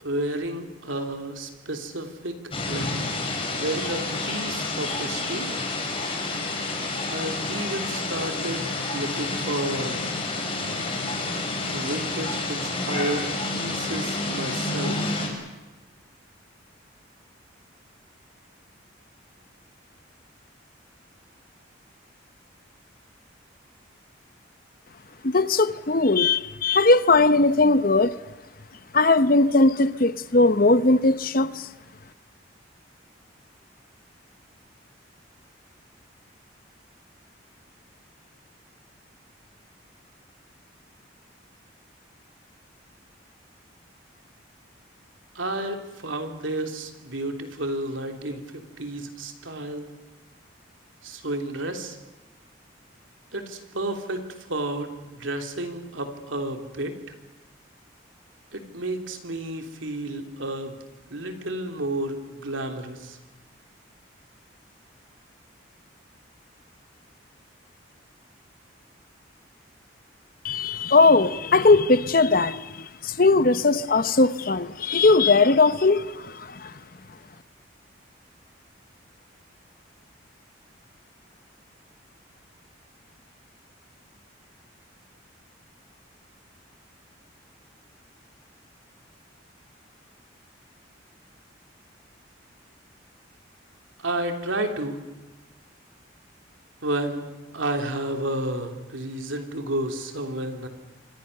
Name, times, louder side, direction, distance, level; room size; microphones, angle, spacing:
voice 1, 0.0-2.4 2.6-2.9 3.5-5.5 7.1-10.1 11.7-15.0 45.3-49.9 51.0-52.0 53.3-57.0 58.5-60.8 61.1-63.2 94.0-95.0 96.8-97.3 97.5-100.7, right 1 dB, 80° right, 3.3 m, -31 dB
sound 1, 2.5-15.3, left 2 dB, 30° left, 5.2 m, -29 dB
voice 2, 25.2-28.1 28.9-31.7 70.4-76.7, left 3 dB, 45° left, 0.9 m, -19 dB
26.0 x 24.5 x 6.7 m
head